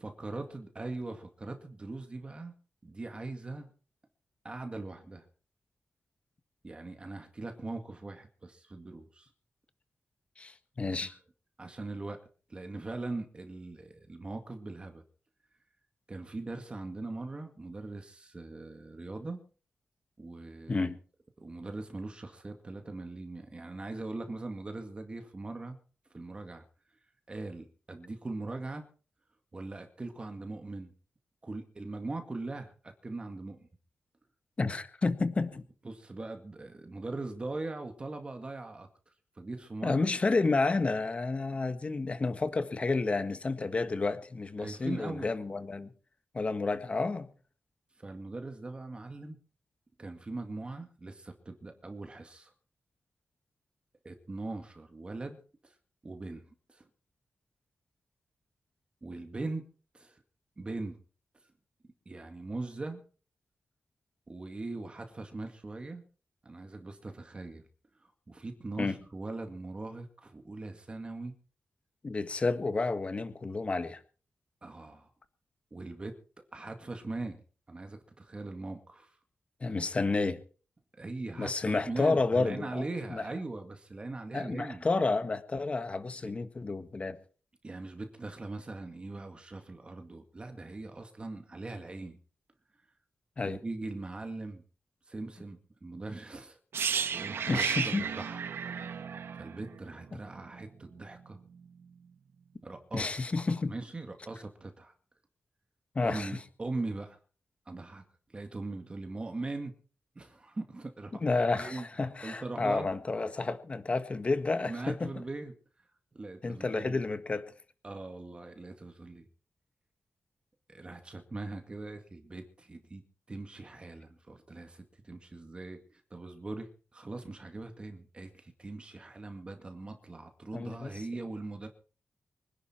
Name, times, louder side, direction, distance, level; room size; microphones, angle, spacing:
voice 1, 0.0-2.5 2.8-3.7 4.4-5.3 6.6-9.3 10.9-11.2 11.6-12.2 12.5-15.0 16.1-19.4 20.2-20.9 21.4-25.8 26.1-26.6 27.3-28.9 29.5-30.9 31.4-33.7 35.8-38.9 39.4-40.1 44.6-45.3 48.0-49.4 50.0-52.5 54.0-55.4 55.6-55.7 56.0-56.9 59.0-59.6 59.9-60.2 60.6-61.0 62.1-63.0 64.3-66.0 66.4-67.6 68.0-71.3 74.6-75.1 75.7-76.2 76.5-77.4 77.7-79.2 81.0-84.8 87.6-92.2 93.4-94.6 95.1-96.6 97.1-97.7 98.0-98.5 99.4-101.4 102.6-103.2 103.7-104.9 106.0-107.2 107.7-108.0 108.3-109.7 110.2-111.9 112.2-112.9 114.7-115.5 116.1-117.0 117.8-119.3 120.7-123.0 123.3-131.7, right 2 dB, 25° right, 2.1 m, -41 dB
voice 2, 10.4-11.1 20.7-21.0 34.6-35.6 39.8-45.9 46.3-47.3 68.8-68.9 72.0-74.0 79.6-80.4 81.4-82.8 83.1-83.2 84.3-87.2 93.4-93.6 97.5-98.0 102.9-103.7 105.9-106.4 111.2-115.1 116.4-117.4 130.5-130.9, left 3 dB, 30° left, 1.6 m, -30 dB
sound 1, 96.7-100.6 100.9-101.1, right 7 dB, 80° right, 1.2 m, -33 dB
24.5 x 11.0 x 4.5 m
wide cardioid pair, 150°, 4 cm